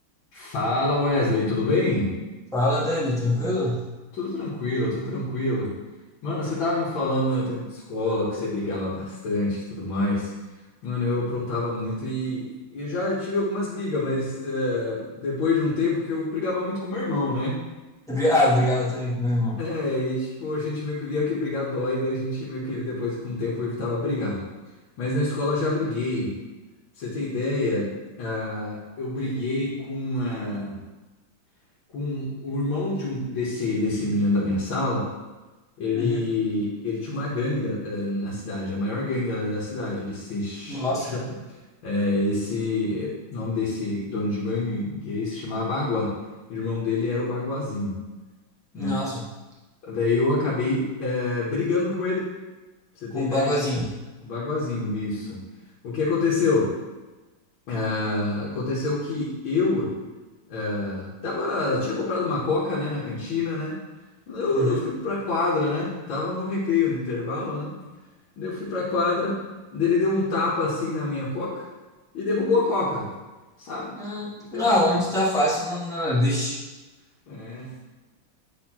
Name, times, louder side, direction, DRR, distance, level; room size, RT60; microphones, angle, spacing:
voice 1, 0.3-2.1 4.1-5.7 6.2-10.3 10.8-17.6 19.6-24.4 25.0-26.3 27.0-27.9 28.2-30.8 31.9-35.1 35.8-41.2 41.8-46.1 46.5-48.0 48.7-49.0 49.9-52.3 53.0-53.6 54.2-55.4 55.8-56.7 57.7-59.9 60.5-63.8 64.3-67.8 68.4-69.4 69.7-71.7 72.1-73.1 73.6-73.9 74.4-74.9 77.3-77.7, left 2 dB, 70° left, -8 dB, 1.9 m, -26 dB
voice 2, 2.5-3.8 18.1-19.6 35.9-36.2 40.7-41.1 48.7-49.2 53.1-53.9 64.5-64.8 74.0-76.6, left 1 dB, ahead, -7 dB, 1.1 m, -24 dB
9.2 x 4.2 x 2.9 m, 1.2 s
omnidirectional pair, 2.3 m